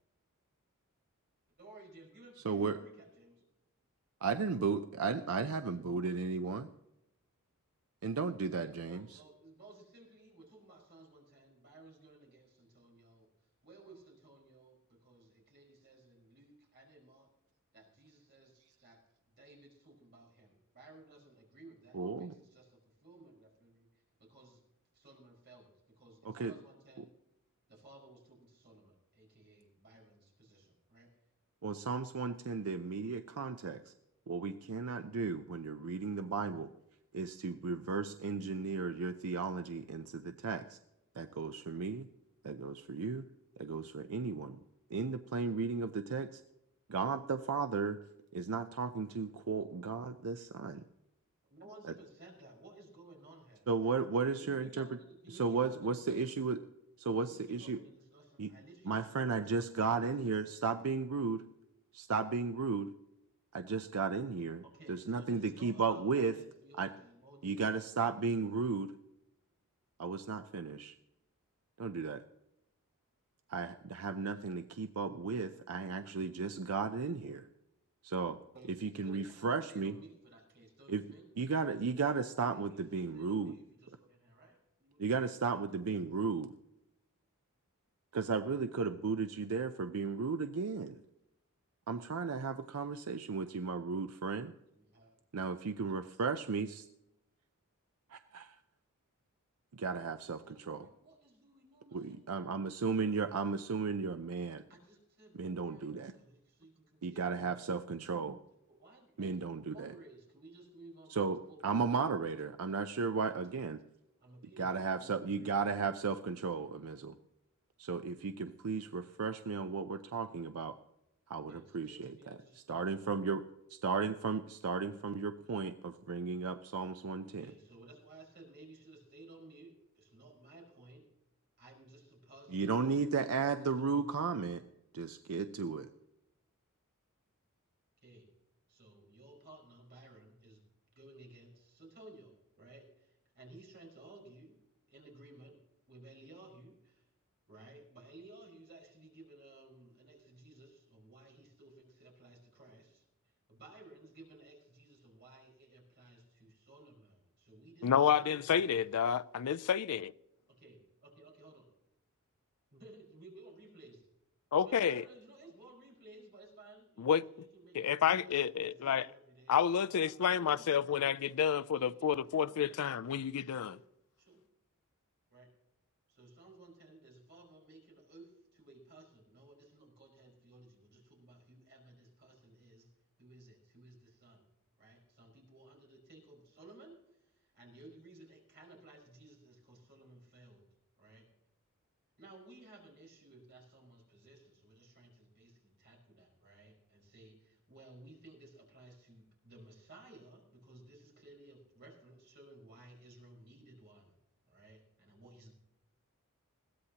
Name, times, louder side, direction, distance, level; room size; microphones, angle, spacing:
voice 1, 1.6-3.4 8.6-13.3 13.6-17.3 17.7-24.6 24.9-27.1 27.7-31.1 51.4-54.0 54.4-56.4 57.2-60.1 64.6-68.0 78.5-81.3 82.5-85.3 94.7-95.2 100.4-102.4 104.7-107.6 108.7-111.8 112.1-112.4 113.2-113.3 114.2-115.6 121.5-123.0 127.3-131.1 131.6-134.1 138.0-138.3 138.7-140.6 141.0-144.6 144.9-145.6 145.9-147.1 147.5-159.0 160.5-161.7 162.7-164.0 164.6-169.6 169.9-171.3 171.7-173.8 174.2-174.4 175.3-175.5 176.1-182.9 183.2-184.4 184.8-190.6 191.0-191.3 192.2-204.1 204.4-205.5, right 2 dB, 50° right, 5.2 m, -57 dB
voice 2, 2.4-2.8 4.2-6.7 8.0-9.2 21.9-22.3 26.3-26.5 27.0-27.1 31.6-33.9 34.3-36.7 37.1-40.8 41.2-42.1 42.4-43.3 43.6-44.6 44.9-46.4 46.9-48.0 48.3-50.8 53.7-54.9 55.4-56.6 57.0-57.8 58.4-58.5 58.9-61.4 61.9-62.9 63.5-64.6 64.9-66.3 66.8-66.9 67.4-68.9 70.0-70.9 71.8-72.2 73.5-77.5 78.0-78.4 78.8-79.9 80.9-81.0 81.4-83.5 85.0-86.5 88.1-91.0 91.9-94.5 95.3-96.8 98.1-98.5 99.7-100.9 101.9-104.6 105.3-106.1 107.0-108.4 109.2-109.9 111.1-113.8 114.6-117.2 117.8-120.8 121.3-122.4 122.7-123.4 123.7-127.5 132.5-134.6 134.9-135.9, right 5 dB, 75° right, 0.6 m, -35 dB
voice 3, 157.8-160.1 164.5-165.0 167.0-167.2 167.8-169.1 169.5-173.7, left 8 dB, 90° left, 0.4 m, -30 dB
21.0 x 16.5 x 2.9 m
head